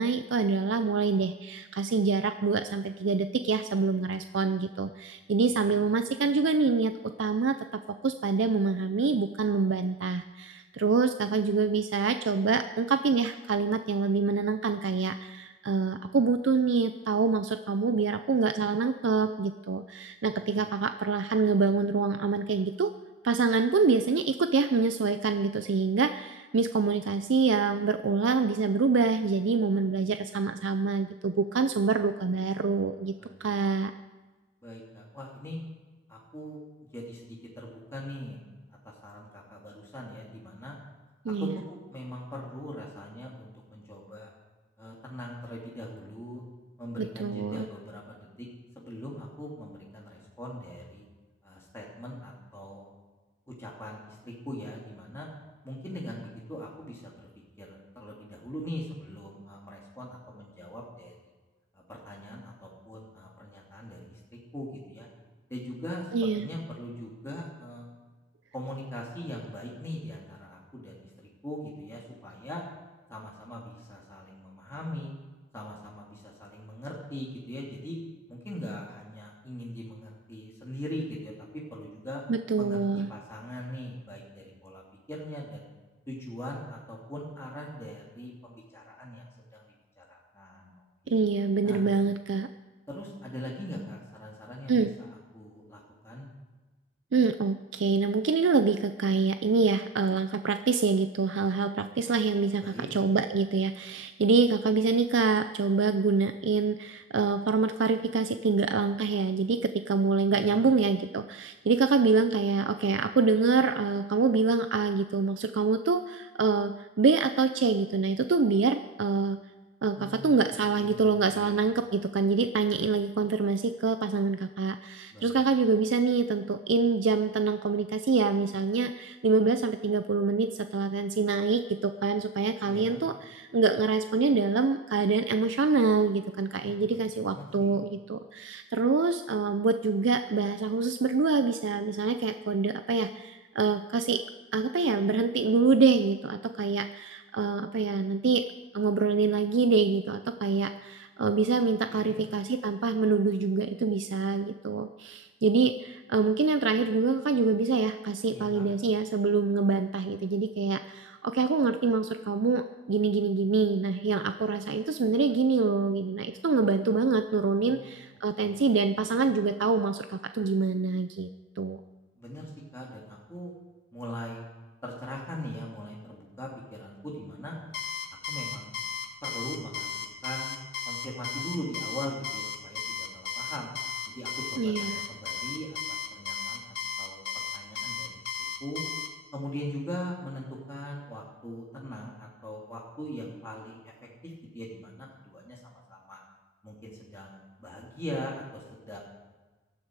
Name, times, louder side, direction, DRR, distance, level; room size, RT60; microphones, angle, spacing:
voice 1, 0.0-6.9 7.2-7.6 8.0-22.9 23.2-33.1 33.4-33.9 41.2-41.6 47.0-47.7 66.1-66.5 82.3-83.1 91.1-92.5 94.7-94.9 97.1-119.4 119.8-144.2 144.5-148.5 148.7-171.3 171.6-171.8 184.6-185.0, right 4 dB, 90° right, 10 dB, 0.5 m, -26 dB
voice 2, 34.6-35.6 36.1-36.6 36.9-38.4 38.8-40.8 41.4-44.3 44.8-46.4 46.8-48.5 48.7-51.0 51.4-52.9 53.5-55.3 55.6-57.2 57.6-61.1 61.9-65.1 65.5-67.9 68.5-71.1 71.4-72.6 73.1-75.1 75.5-78.0 78.3-82.2 82.5-84.8 85.1-85.7 86.1-89.6 90.0-90.7 91.0-91.2 91.6-91.8 92.9-95.1 95.3-96.3 102.6-102.9 110.3-110.7 119.9-120.3 120.8-121.0 121.3-121.6 125.1-125.4 132.6-133.0 136.6-136.8 137.2-137.8 151.9-152.2 158.3-158.6 167.6-168.1 168.4-168.6 169.0-169.1 172.2-173.5 173.9-174.5 174.8-177.6 178.3-178.7 179.2-179.9 180.2-183.7 184.1-188.2 188.6-188.8 189.3-193.9 194.2-196.2 196.6-199.0, equal, 15° left, -4 dB, 2.9 m, -41 dB
Alarm, 177.7-189.1, left 7 dB, 65° left, 1.9 m, -35 dB
18.5 x 13.0 x 4.8 m, 1.3 s
head